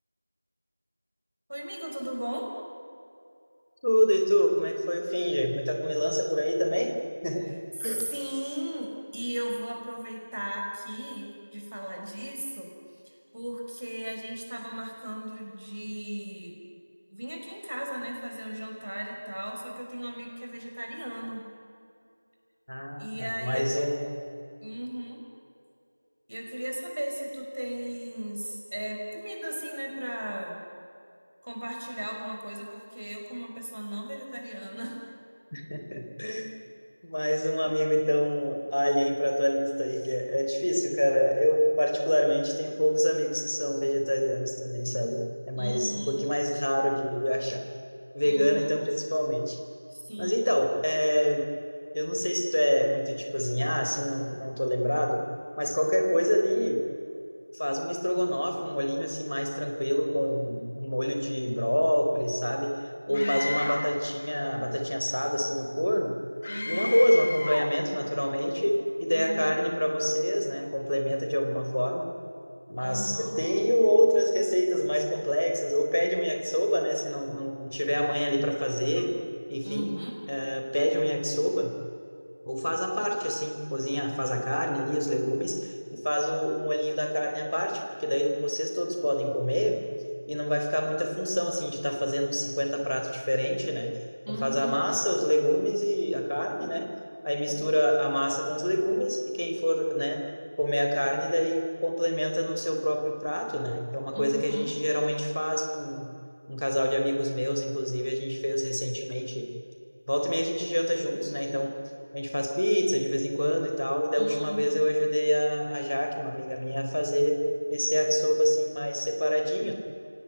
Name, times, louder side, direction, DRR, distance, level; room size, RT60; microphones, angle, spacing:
voice 1, 1.5-2.5 7.8-12.7 13.0-16.6 17.1-21.5 23.0-23.9 24.6-25.2 26.3-30.6 31.4-35.0 45.6-46.2 48.2-48.8 49.9-50.5 63.1-63.6 66.5-66.9 69.1-69.6 72.8-73.4 79.6-80.2 94.3-94.8 97.5-97.7 104.1-104.7 114.2-114.9, equal, 45° right, 1 dB, 5.6 m, -36 dB
voice 2, 3.8-6.9 7.2-7.5 7.8-8.1 22.7-24.0 35.5-36.6 37.0-47.6 48.1-49.6 50.2-51.5 51.9-55.3 55.6-56.8 57.5-66.2 66.7-72.1 72.7-79.1 79.5-80.0 80.3-81.7 82.5-89.8 90.3-93.9 94.3-97.0 97.2-100.3 100.6-106.1 106.5-109.5 110.1-111.7 112.1-119.7, equal, 60° left, 4 dB, 4.3 m, -27 dB
Screaming, 63.1-64.0 66.4-67.8, left 2 dB, 15° left, 1.1 m, -33 dB
30.0 x 18.0 x 9.4 m, 2.6 s
figure-of-eight pair, 175°, 0 cm